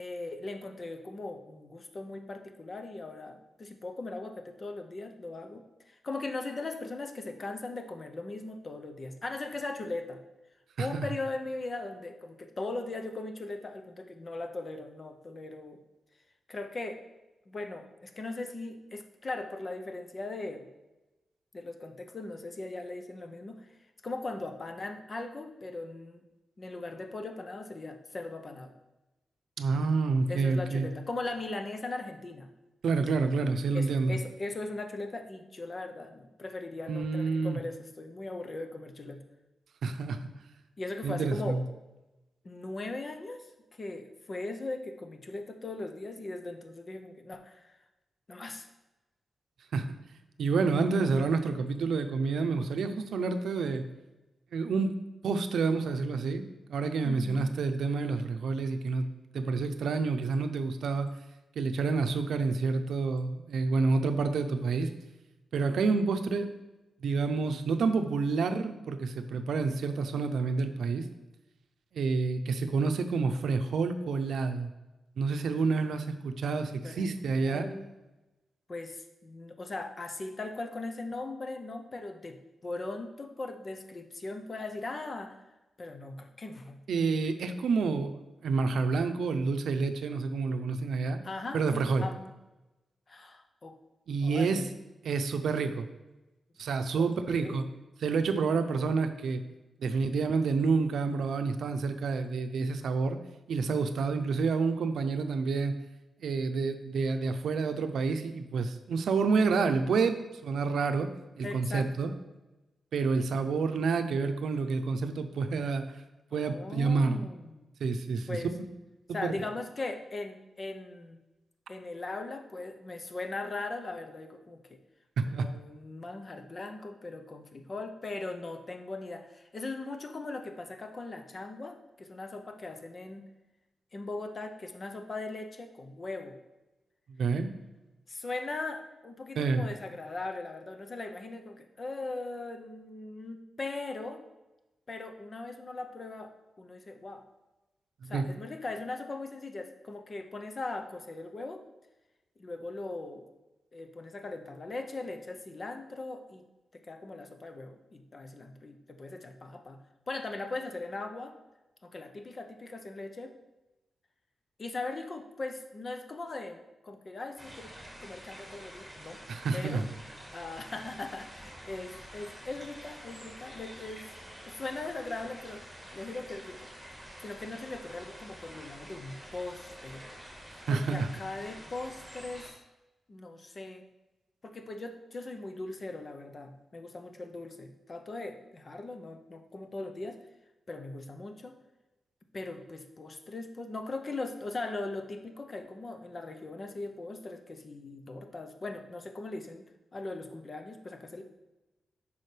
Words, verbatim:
eh, le encontré como un gusto muy particular y ahora, pues, si puedo comer aguacate todos los días, lo hago. Como que no soy de las personas que se cansan de comer lo mismo todos los días, a no ser que sea chuleta. Hubo un periodo en mi vida donde como que todos los días yo comí chuleta al punto de que no la tolero, no tolero. Creo que, bueno, es que no sé si, es claro, por la diferencia de, de los contextos, no sé si allá le dicen lo mismo. Es como cuando apanan algo, pero en, en lugar de pollo apanado sería cerdo apanado. Ah, ok, Eso es la ok. chuleta. Como la milanesa en Argentina. Claro, claro, claro, sí lo Eso, entiendo. eso, eso es una chuleta y yo la verdad preferiría no tener que comer Mm, eso. Estoy muy aburrido de comer chuleta. Y eso que fue hace interesante. como nueve años que fue eso de que comí chuleta todos los días y desde entonces dije como que no, no más. Y bueno, antes de cerrar nuestro capítulo de comida, me gustaría justo hablarte de eh, un postre, vamos a decirlo así. Ahora que me mencionaste el tema de los frijoles y que no te pareció extraño, quizás no te gustaba que le echaran azúcar en cierto, eh, bueno, en otra parte de tu país. Pero acá hay un postre, digamos, no tan popular porque se prepara en cierta zona también del país, eh, que se conoce como frejol colado. No sé si alguna vez lo has escuchado, si existe allá. Frijol, pues, n- o sea, así tal cual con ese nombre, no, pero de pronto por descripción pueda decir, ah, pero no, creo que no. Eh, es como el manjar blanco, el dulce de leche, no sé cómo lo conocen allá, pero de Ajá, frijol. ah, oh, Y órale. es es súper rico. O sea, súper Ok, rico. Se lo he hecho probar a personas que definitivamente nunca han probado ni estaban cerca de, de- de ese sabor y les ha gustado. Inclusive a un compañero también eh, de, de- de afuera de otro país y, y pues un sabor muy agradable. Puede sonar raro el exacto. concepto, pero el sabor nada que ver con lo que el concepto pueda, pueda llamar. Oh. Sí, sí, sí, Pues, súper, o sea, súper digamos rico. que en, en, en el habla, pues me suena raro, la verdad, digo como que, como un manjar blanco, pero con frijol, pero no tengo ni idea. Eso es mucho como lo que pasa acá con la changua, que es una sopa que hacen en, en Bogotá, que es una sopa de leche con huevo. Ok. Suena un poquito como Eh, desagradable, la verdad, uno se la imagina como que, "Ah", mm", pero, pero una vez uno la prueba, uno dice, wow. O sea, es muy rico. rica, es una sopa muy sencilla. Es como que pones a cocer el huevo y luego lo eh, pones a calentar la leche, le echas cilantro y te queda como la sopa de huevo y trae cilantro y te puedes echar papa. Bueno, también la puedes hacer en agua, aunque la típica, típica es en leche. Y sabe rico, pues no es como de, como que, ay, sí, quiero comer changua todos los días. No, pero ah, es, es, es rica, es rica. le- Es, suena desagradable, pero les digo que es rico. Sino que no se me ocurre algo como por el lado de un postre. Porque acá de postres, no sé. Porque pues yo, yo soy muy dulcero, la verdad. Me gusta mucho el dulce. Trato de dejarlo, no, no como todos los días, pero me gusta mucho. Pero pues postres, pues no creo que los, o sea, lo, lo típico que hay como en la región así de postres, que si tortas, bueno, no sé cómo le dicen a lo de los cumpleaños, pues acá es el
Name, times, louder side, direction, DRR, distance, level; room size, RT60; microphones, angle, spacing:
voice 1, 0.0-10.2 10.8-15.8 16.5-17.0 17.5-20.7 21.5-23.7 24.0-26.3 26.6-28.7 30.3-32.5 33.7-39.2 40.8-41.6 42.4-47.8 48.3-48.7 57.0-57.5 76.8-77.1 77.4-77.9 78.7-85.4 85.8-86.8 91.0-92.3 93.1-93.7 94.2-94.7 97.0-97.6 111.4-112.1 116.3-117.7 118.3-118.5 119.1-121.2 121.7-124.8 125.3-133.2 133.9-136.4 138.1-144.2 144.9-146.3 146.6-147.2 148.1-151.6 152.4-153.3 153.7-156.4 156.9-159.8 160.1-161.3 161.8-163.3 164.6-167.7 168.0-169.2 169.5-169.8 170.3-174.1 174.5-176.7 177.2-180.0 180.7-182.6 183.1-183.9 184.4-190.2 190.7-191.6 192.3-199.7 199.9-201.2, left 2 dB, 40° left, 6 dB, 0.7 m, -39 dB
voice 2, 29.6-30.9 32.8-34.2 36.9-37.6 39.8-40.2 41.0-41.6 49.7-49.9 50.4-53.8 54.5-54.9 55.2-56.4 56.7-59.1 59.3-61.1 61.6-64.9 65.5-66.5 67.0-71.1 71.9-74.7 75.2-77.7 86.9-88.1 88.4-91.2 91.5-92.0 94.1-94.6 95.0-95.9 96.6-97.6 98.0-99.4 99.8-103.2 103.5-105.7 106.2-110.2 110.4-111.1 111.4-112.1 112.9-115.9 116.3-117.2 117.8-118.7 119.2-119.3 125.2-125.5 137.2-137.5 139.4-139.6 148.0-148.2 169.3-169.9 180.7-181.1, right 4 dB, 85° right, 8 dB, 0.6 m, -28 dB
Burbling stream birds in background, 167.4-182.5, equal, 5° right, 2.7 m, -48 dB
8.7 x 5.5 x 3.3 m, 1.0 s
wide cardioid pair, 105°, 0 cm